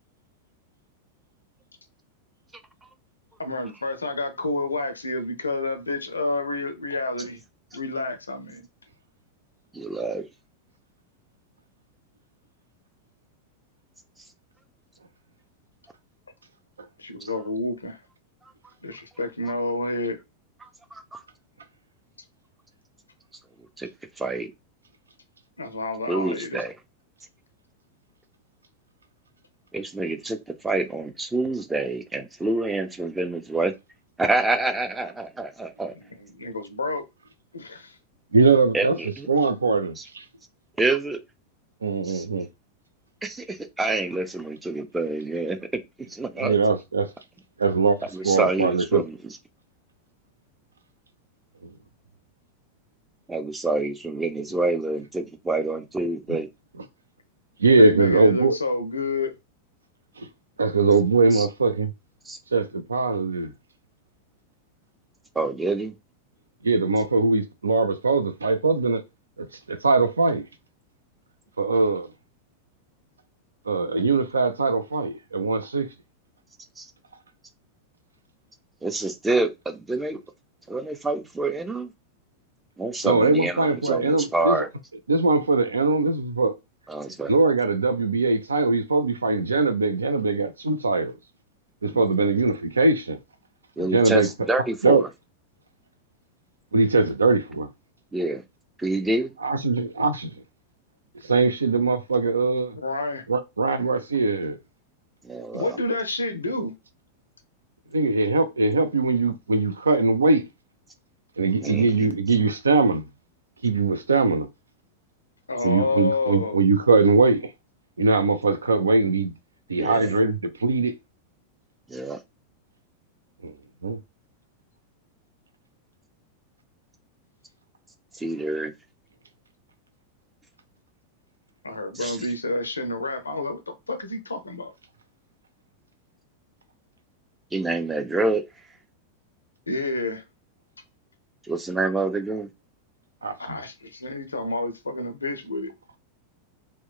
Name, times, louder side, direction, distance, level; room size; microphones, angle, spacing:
voice 1, 3.4-7.4 7.7-8.7 17.0-18.0 18.8-20.2 25.6-26.6 35.9-37.1 37.5-38.0 57.8-59.3 102.7-103.2 105.5-106.7 115.5-116.6 131.6-134.7 139.7-140.2 143.4-145.7, left 2 dB, 75° left, 0.5 m, -29 dB
voice 2, 9.7-10.3 20.9-21.2 23.8-23.9 24.2-24.5 26.1-26.7 29.7-30.4 30.6-33.7 34.2-35.9 38.7-39.3 40.0-40.1 40.8-41.2 42.1-42.2 43.2-46.5 48.1-49.1 53.3-56.5 61.3-61.5 62.3-62.4 65.4-65.9 76.8-76.9 78.8-80.2 80.7-81.9 82.8-84.7 86.9-87.4 91.9-92.0 93.8-95.1 98.1-98.4 98.8-99.3 105.2-105.8 111.6-112.1 119.8-120.1 121.9-122.2 128.1-128.7 132.0-132.2 137.5-138.4 141.5-142.5, right 2 dB, 10° right, 0.4 m, -27 dB
voice 3, 38.3-39.0 39.3-40.2 41.8-42.5 46.4-47.1 47.6-47.9 48.2-49.0 51.6-51.7 56.3-56.4 57.6-58.6 60.2-60.3 60.6-61.9 62.5-63.5 66.6-69.0 69.4-70.4 71.6-72.1 73.7-75.9 83.0-84.7 85.1-86.6 87.3-91.2 91.8-93.2 93.8-94.3 94.8-95.0 96.7-97.7 99.4-100.3 101.2-102.8 103.3-104.6 107.9-110.4 111.4-113.1 113.6-114.5 115.6-117.5 118.0-119.3 119.7-120.9 123.4-123.5 123.8-124.0 143.2-143.6, right 3 dB, 75° right, 0.4 m, -21 dB
2.9 x 2.1 x 2.3 m
figure-of-eight pair, 90°, 0 cm